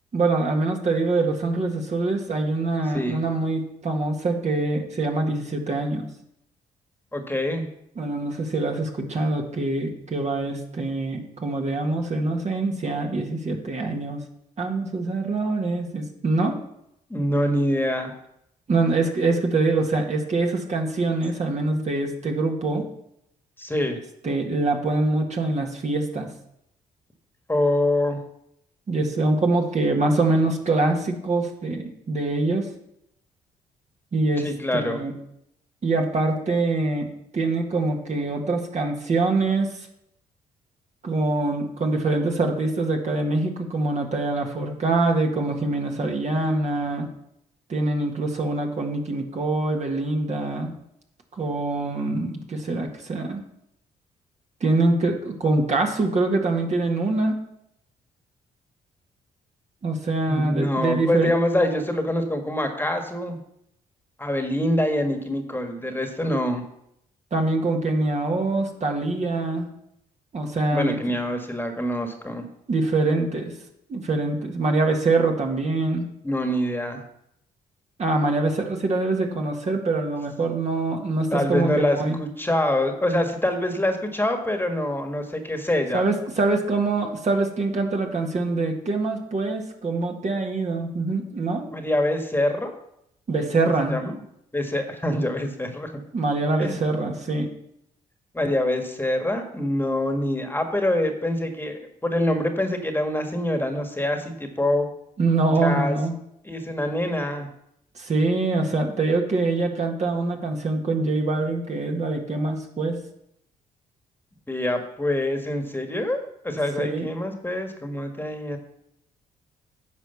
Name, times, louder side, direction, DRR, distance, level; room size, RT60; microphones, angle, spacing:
voice 1, 0.1-6.0 8.0-14.2 14.6-16.5 18.7-22.9 24.2-26.3 28.9-32.7 34.1-35.1 35.8-37.1 37.3-39.7 41.0-47.1 47.7-50.7 51.4-53.4 54.6-57.3 59.8-61.3 67.3-69.7 70.3-70.9 72.7-73.5 73.9-76.1 78.0-82.2 85.9-91.7 93.3-93.9 96.1-97.5 105.2-106.1 107.9-113.0 116.8-117.1, right 2 dB, 45° right, 1 dB, 1.8 m, -24 dB
voice 2, 7.1-7.7 17.1-18.1 23.6-24.0 27.5-28.2 34.4-35.0 60.3-63.4 64.2-66.6 70.7-72.5 76.2-77.0 81.3-86.0 91.7-92.7 93.4-93.5 93.9-94.2 94.5-95.9 96.6-96.8 98.3-104.9 105.6-106.0 106.4-107.5 114.5-116.2 116.4-118.6, left 1 dB, 15° left, 5 dB, 1.6 m, -25 dB
9.5 x 4.7 x 7.1 m, 0.77 s
supercardioid pair, 55°, 16 cm